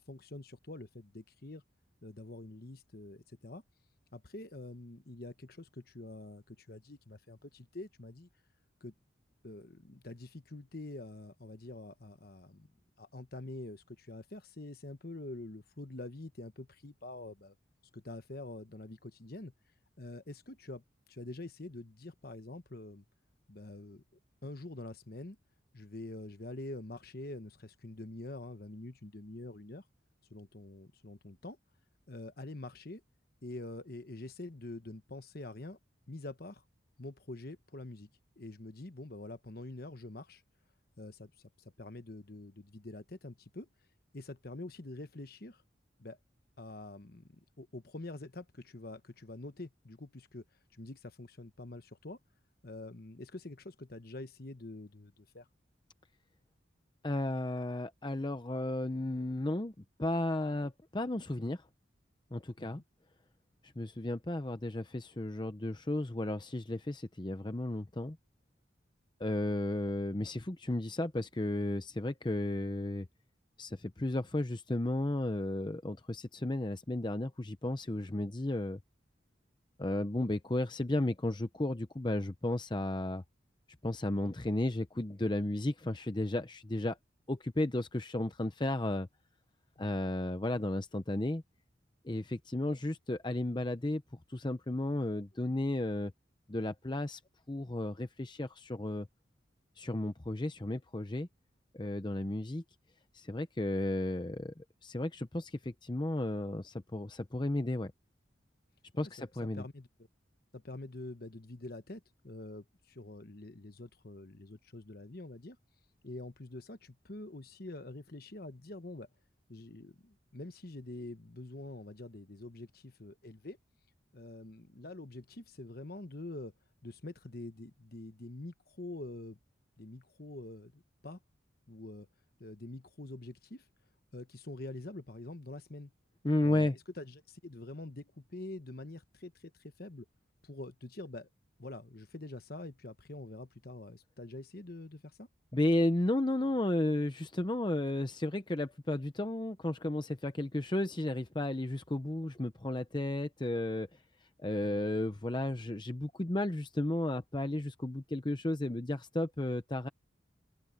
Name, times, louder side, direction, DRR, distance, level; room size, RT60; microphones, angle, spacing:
voice 1, 0.0-1.6 2.0-3.6 4.1-8.3 8.8-8.9 9.4-12.7 13.0-17.5 17.9-19.5 20.0-23.0 23.5-24.0 24.4-25.4 25.7-29.8 30.3-31.6 32.1-33.0 33.4-35.8 36.1-36.6 37.0-38.1 38.4-40.4 41.0-43.7 44.1-45.6 46.0-46.2 46.6-50.4 50.7-52.2 52.6-55.5 62.6-62.8 89.8-89.9 109.0-109.1 109.5-109.9 110.5-115.6 116.0-119.1 119.5-123.6 124.1-126.5 126.8-129.4 129.8-131.2 131.7-132.1 132.4-133.6 134.1-135.9 136.4-139.5 139.8-140.1 140.4-141.3 141.6-145.3, left 2 dB, 50° left, 1.2 m, -46 dB
voice 2, 57.0-59.7 60.0-61.6 62.3-62.8 63.8-68.2 69.2-73.1 73.6-78.8 79.8-83.2 83.8-87.0 87.3-89.1 89.8-91.4 92.0-94.0 94.3-96.1 96.5-97.2 97.5-99.1 99.8-101.3 101.7-102.6 103.1-107.9 109.0-109.6 136.2-136.8 145.5-153.9 154.4-159.9, left 1 dB, 25° left, 0.7 m, -33 dB
open air
head